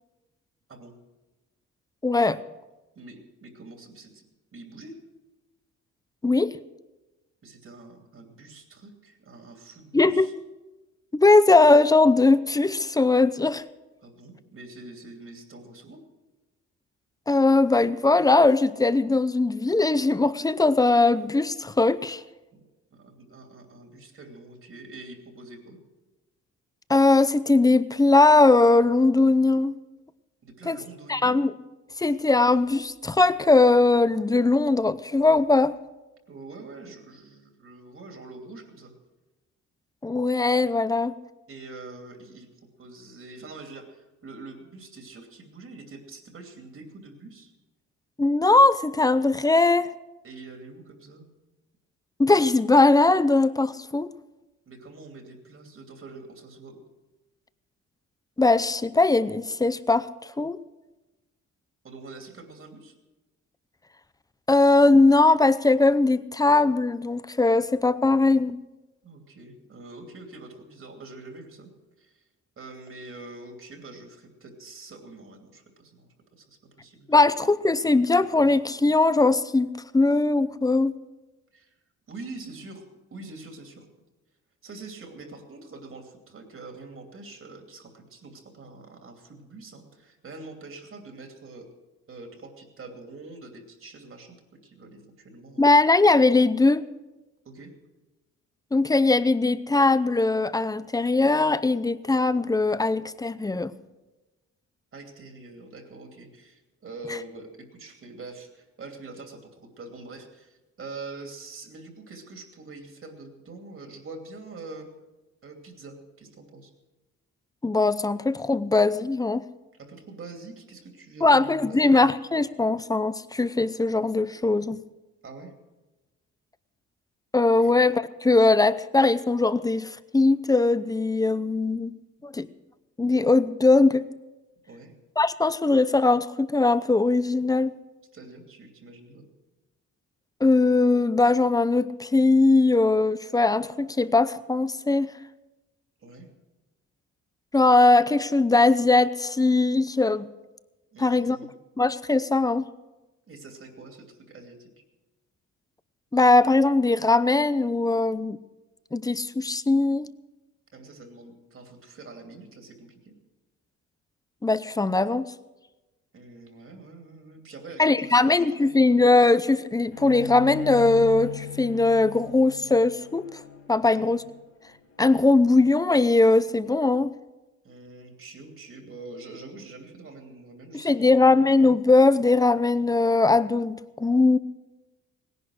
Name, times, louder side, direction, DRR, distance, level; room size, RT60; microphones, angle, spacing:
voice 1, 2.0-2.4 6.2-6.5 9.9-10.3 11.1-13.6 17.3-22.2 26.9-29.7 30.7-30.8 31.1-31.5 32.0-35.7 40.0-41.1 48.2-49.9 52.2-54.1 58.4-60.1 60.4-60.6 64.5-68.6 77.1-80.9 95.6-96.8 98.7-103.7 117.6-119.4 121.2-124.8 127.3-131.9 132.2-132.5 133.0-134.0 135.2-137.7 140.4-145.1 147.5-150.3 151.0-151.4 151.8-152.7 156.1-158.4 158.9-160.1 164.4-165.2 167.8-173.3 173.7-174.2 175.0-177.1 180.7-184.4, left 3 dB, 10° left, 15 dB, 0.6 m, -20 dB
voice 2, 2.9-5.0 7.4-10.3 14.0-16.0 22.5-22.6 22.9-25.8 30.4-31.4 36.3-38.9 41.5-42.5 42.8-47.5 50.2-51.3 54.7-56.9 61.8-63.0 69.0-71.7 72.0-72.2 72.6-76.1 76.4-77.1 77.4-77.5 81.5-81.7 82.1-83.9 84.6-91.7 92.1-94.4 94.6-95.6 97.4-97.7 104.9-114.9 115.4-116.7 119.7-122.0 125.2-125.6 127.6-127.7 134.7-134.9 138.1-139.3 146.0-146.3 150.9-151.6 153.3-154.7 160.7-163.2 166.1-168.3 168.6-168.8 173.9-174.1 177.6-181.5, right 3 dB, 45° right, 5 dB, 2.8 m, -44 dB
Bowed string instrument, 169.9-175.2, left 10 dB, 50° left, 3.9 m, -39 dB
17.5 x 11.0 x 6.3 m, 1.1 s
cardioid pair, 90°, 30 cm